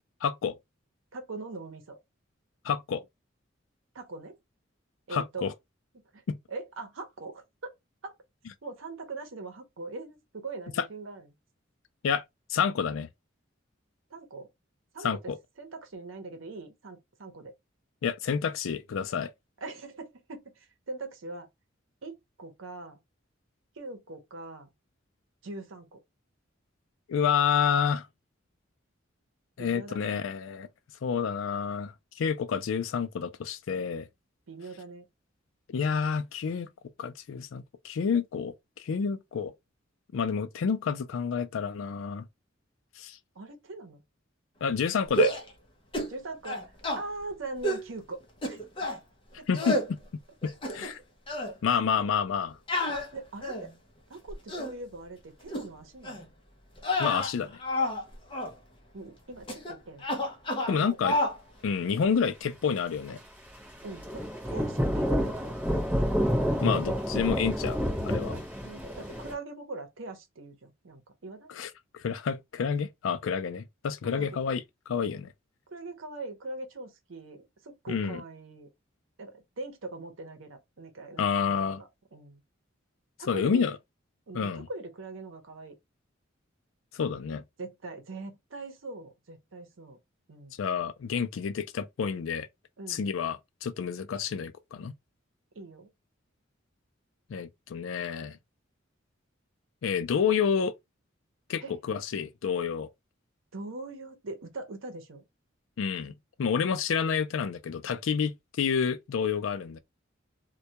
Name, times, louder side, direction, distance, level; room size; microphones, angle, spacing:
voice 1, 0.2-0.6 2.6-3.0 5.1-5.5 6.3-6.4 10.8-10.9 12.0-12.2 12.5-13.1 15.0-15.4 18.0-19.3 27.1-28.1 29.6-30.7 31.0-34.1 35.7-36.7 37.0-38.5 38.8-39.5 40.1-42.2 43.0-43.2 44.6-45.3 49.5-49.8 50.4-51.0 51.6-52.6 57.0-57.6 60.7-61.1 61.6-63.2 66.6-67.8 68.0-68.3 71.5-71.7 72.0-74.6 74.9-75.3 77.9-78.2 81.2-81.8 83.3-83.7 84.3-84.7 86.9-87.4 90.6-92.5 92.9-94.9 97.3-98.4 99.8-100.7 101.5-102.9 105.8-106.1 106.4-109.8, left 6 dB, 85° left, 0.4 m, -29 dB
voice 2, 1.1-2.0 3.9-4.4 5.1-5.5 5.9-6.2 6.5-7.7 8.0-8.1 8.6-11.3 14.1-14.5 14.9-17.5 19.6-21.5 22.0-23.0 23.7-24.7 25.4-26.0 29.6-30.2 34.5-35.1 43.3-44.0 46.1-48.2 48.5-48.6 49.4-49.5 51.9-52.0 53.1-53.7 54.1-56.2 58.9-60.0 60.7-61.0 63.8-65.5 68.3-71.5 74.0-74.4 75.7-78.7 79.2-82.4 83.2-83.7 84.3-85.7 87.6-90.0 90.3-90.6 92.8-93.0 95.5-95.9 101.6-101.7 103.5-105.2, right 2 dB, 90° right, 0.8 m, -41 dB
sound 1, 45.1-45.5 45.9-46.2 46.4-47.0 47.6-47.9 48.4-49.0 49.5-49.9 50.4-51.0 51.3-51.5 52.7-53.7 54.3-54.7 55.5-55.7 56.0-56.3 56.8-58.0 58.3-58.5 59.5-59.7 60.0-60.8 61.0-61.4, equal, 25° left, 0.6 m, -29 dB
Thunder / Rain, 63.8-69.3, equal, 10° right, 1.0 m, -29 dB
2.2 x 2.2 x 2.7 m
head